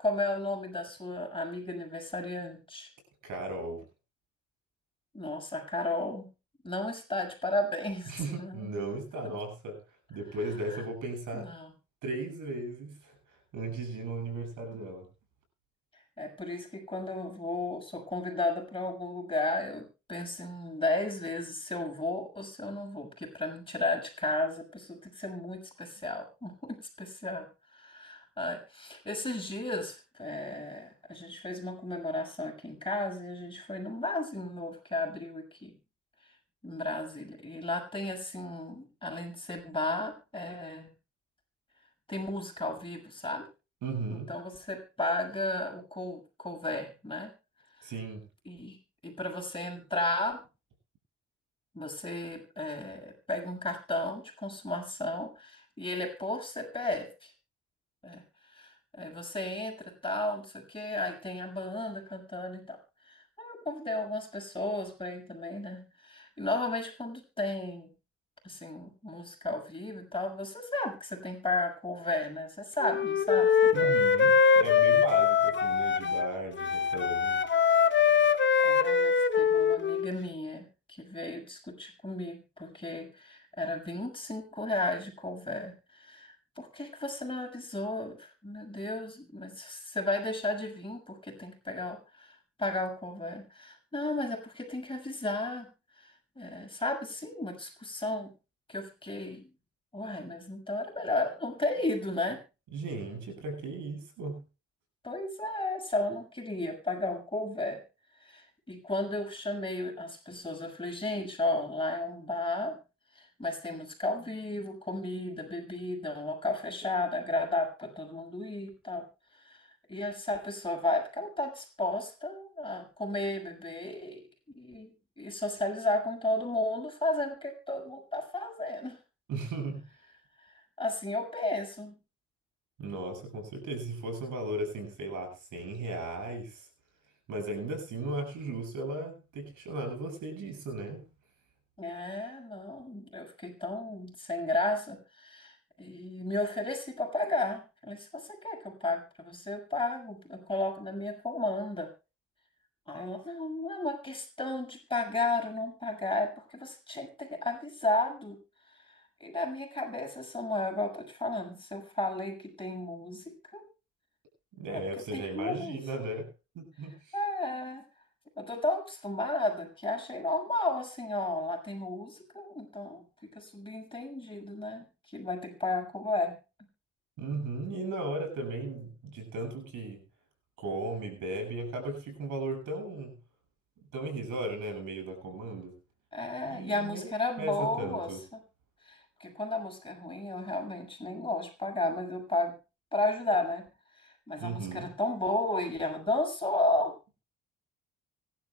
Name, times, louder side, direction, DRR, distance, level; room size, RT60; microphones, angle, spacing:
voice 1, 0.0-2.9 5.1-6.3 6.6-8.8 9.2-9.4 10.7-10.8 11.3-11.7 16.2-27.5 27.7-35.8 36.6-40.9 42.1-43.5 44.1-47.3 47.8-47.9 48.4-50.4 51.7-57.3 58.0-58.2 58.5-62.8 63.1-67.9 68.4-73.9 78.6-95.7 96.0-98.3 98.7-99.5 99.9-102.4 105.0-107.8 108.2-112.8 113.1-119.1 119.4-129.0 130.8-131.9 141.8-151.9 152.9-158.4 159.2-163.6 165.1-165.8 167.1-167.8 168.4-173.1 173.3-176.4 186.1-188.4 188.8-192.5 192.9-193.7 194.0-196.9, left 2 dB, 15° left, 4 dB, 6.4 m, -34 dB
voice 2, 3.2-3.9 8.1-9.8 10.1-11.5 12.0-13.2 13.5-15.1 43.8-44.3 47.8-48.3 73.7-77.5 102.7-104.4 129.3-129.8 132.8-136.7 137.3-141.1 164.6-166.3 166.5-167.2 177.2-180.0 180.6-183.1 183.9-185.7 186.4-188.2 194.4-194.9, right 2 dB, 80° right, 4 dB, 7.8 m, -36 dB
Wind instrument woodwind instrument, 72.8-76.3 76.6-80.1, left 6 dB, 40° left, 1.2 m, -23 dB
25.0 x 12.0 x 2.4 m, 0.31 s
cardioid pair, 90°, 30 cm